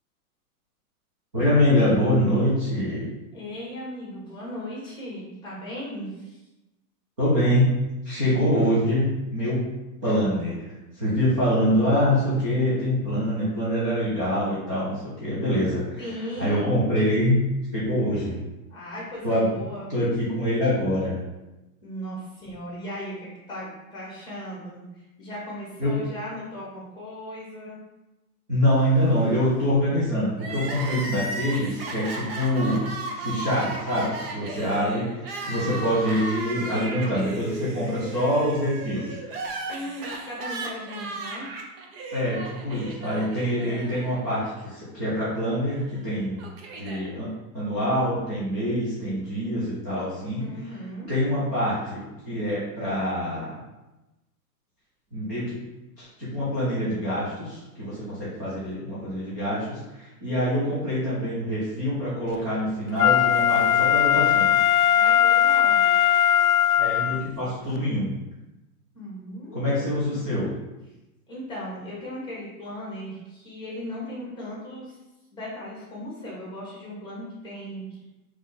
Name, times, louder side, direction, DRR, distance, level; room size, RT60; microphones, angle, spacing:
voice 1, 1.3-3.1 7.2-7.7 8.0-9.6 10.0-16.1 16.4-17.4 17.7-18.4 19.2-21.2 25.8-26.0 28.5-32.8 33.2-39.5 42.1-46.4 46.8-47.3 47.5-50.4 51.1-53.5 55.1-55.6 56.0-64.5 66.8-68.1 69.5-70.5, equal, 15° right, -11 dB, 0.3 m, -25 dB
voice 2, 3.3-6.4 16.0-16.9 18.7-19.9 21.8-27.8 39.7-41.5 50.4-51.1 65.0-65.8 68.9-70.2 71.3-75.0 75.3-77.9, equal, 10° left, -5 dB, 1.4 m, -37 dB
Crying sobbing, 30.4-44.5 44.8-44.9 45.9-47.0, right 2 dB, 40° right, 0.7 m, -35 dB
Wind instrument woodwind instrument, 63.0-67.2 67.8-67.9, left 11 dB, 65° left, 0.5 m, -19 dB
3.7 x 3.0 x 4.1 m, 1.0 s
hypercardioid pair, 150°, 47 cm